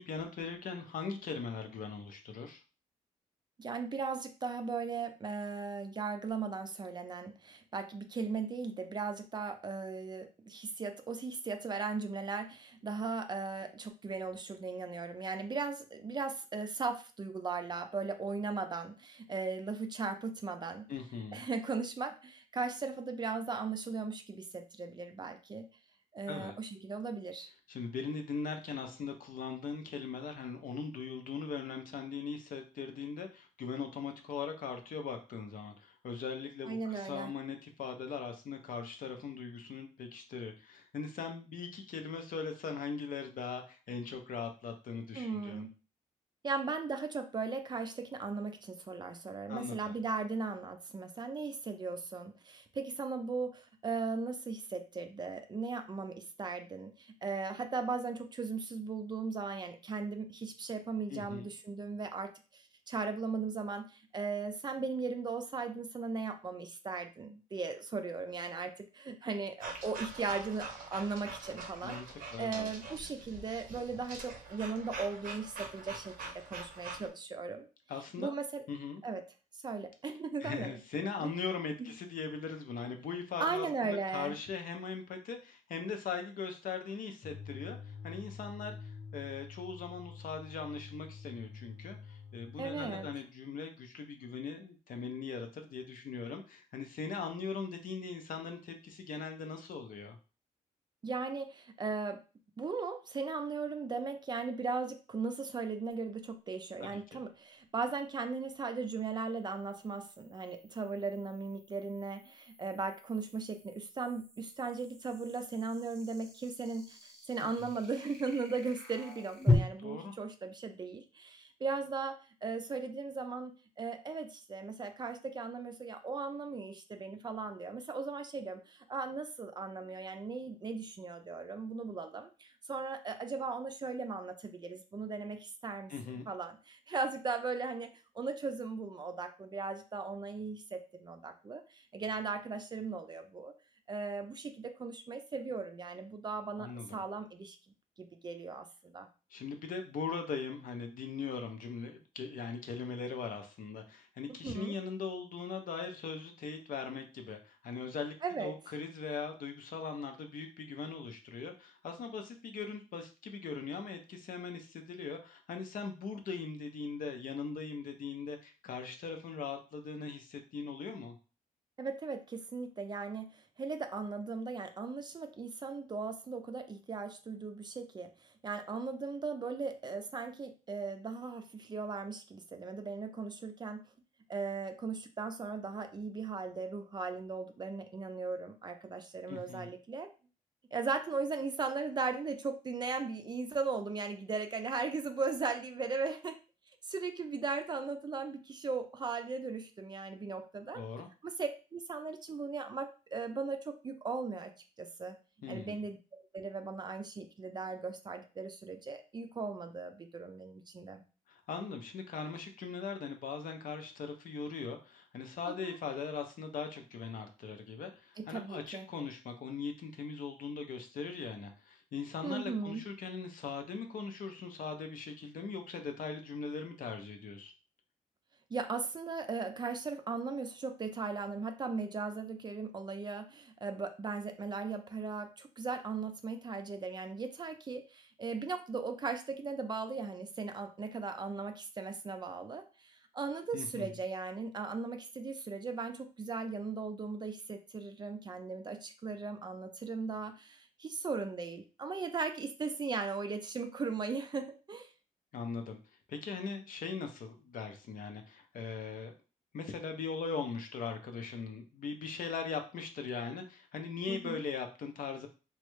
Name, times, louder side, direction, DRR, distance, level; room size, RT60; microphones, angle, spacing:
voice 1, 0.0-2.6 20.9-21.4 26.3-26.5 27.7-45.7 49.5-50.0 61.1-61.5 71.8-72.7 77.9-78.3 78.7-79.0 80.0-80.1 80.4-100.2 106.8-107.2 117.4-117.7 119.8-120.1 135.9-136.3 146.6-147.0 149.3-171.2 189.3-189.7 200.7-201.1 205.4-205.8 211.3-227.5 243.5-243.9 255.3-255.8 256.1-259.1 259.5-265.3, left 5 dB, 80° left, 6 dB, 0.6 m, -40 dB
voice 2, 3.6-20.9 21.3-25.7 26.1-27.5 36.7-37.3 45.1-45.7 46.4-72.0 72.4-77.7 78.2-78.7 79.0-79.2 79.6-80.8 81.2-81.3 81.8-81.9 83.4-84.3 92.6-93.1 101.0-102.2 102.6-135.9 136.3-137.9 138.2-143.5 143.9-147.6 148.0-149.1 154.3-154.7 158.2-158.5 171.8-178.1 178.4-183.9 184.3-190.1 190.7-196.4 196.9-200.8 201.2-204.5 204.8-205.2 205.5-211.0 215.5-215.8 218.2-218.9 222.2-222.9 228.5-254.9 264.1-264.4, right 4 dB, 30° right, 7 dB, 0.4 m, -38 dB
sound 1, 69.6-77.1, right 3 dB, 85° right, 0.7 m, -45 dB
sound 2, 87.2-93.2, left 6 dB, 30° left, 0.4 m, -48 dB
sound 3, 105.9-106.0 109.4-119.6, left 2 dB, 5° left, 0.8 m, -39 dB
3.1 x 2.3 x 3.0 m, 0.33 s
wide cardioid pair, 130°, 14 cm